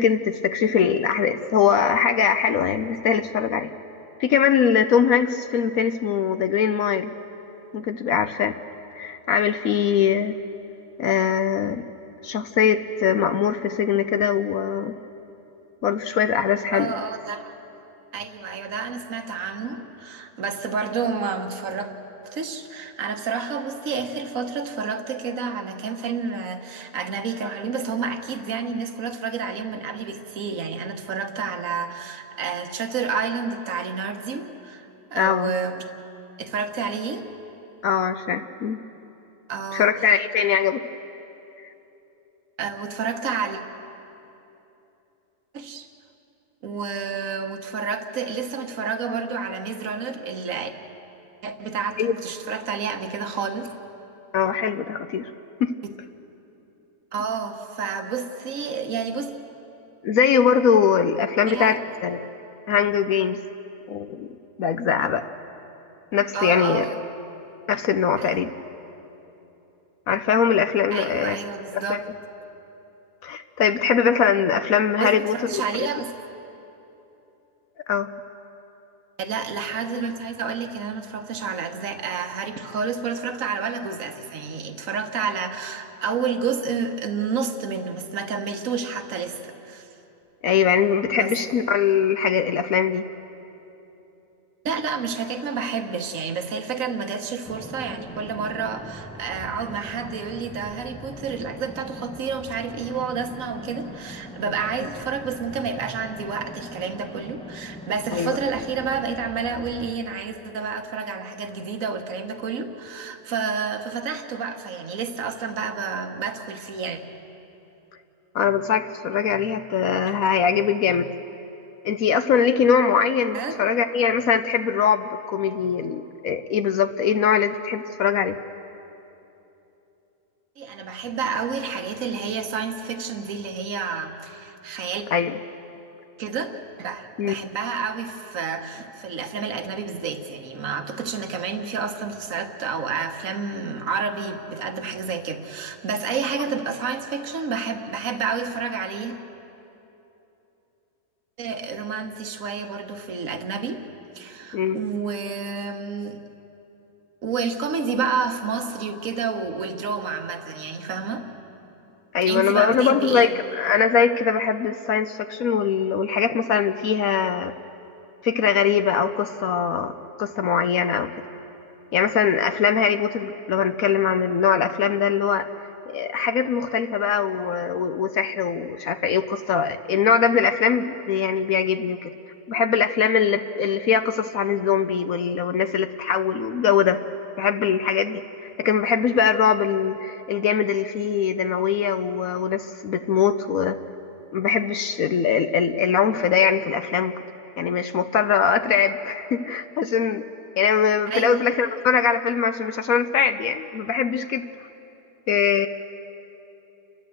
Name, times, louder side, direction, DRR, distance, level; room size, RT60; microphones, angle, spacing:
voice 1, 0.0-3.7 4.2-7.1 7.7-8.6 8.9-10.3 11.0-11.8 12.2-14.9 15.8-16.9 35.1-35.5 37.8-38.8 39.7-40.8 52.0-52.1 54.3-55.3 55.6-55.7 60.0-62.3 62.7-63.4 63.9-64.3 64.6-65.3 66.1-66.9 67.7-68.5 70.1-71.4 71.7-72.0 73.2-75.9 77.9-78.1 90.4-93.1 108.1-108.4 118.3-121.1 121.8-128.4 135.1-135.4 137.2-137.3 154.5-154.8 162.1-167.5 168.2-169.9 170.2-171.1 171.9-175.5 175.9-182.1 182.5-187.0 187.4-193.8 194.3-197.1 197.6-200.2 200.6-204.5 205.3-205.7, left 7 dB, 70° left, 9 dB, 1.0 m, -21 dB
voice 2, 16.7-17.5 18.1-21.9 22.2-35.8 36.4-37.3 39.5-40.2 42.6-43.6 45.5-45.9 46.6-50.7 51.4-53.7 57.1-59.3 61.5-61.8 66.3-67.0 68.2-68.3 70.9-72.1 75.0-76.1 79.2-89.9 91.1-91.4 94.6-117.0 123.3-123.6 130.6-135.1 136.2-149.1 151.4-153.8 154.1-156.2 157.2-161.3 162.2-163.3 201.1-201.4, right 5 dB, 60° right, 6 dB, 1.5 m, -29 dB
sound 1, 97.4-109.9, left 1 dB, 10° left, 0.3 m, -41 dB
29.5 x 12.0 x 7.8 m, 3.0 s
omnidirectional pair, 1.6 m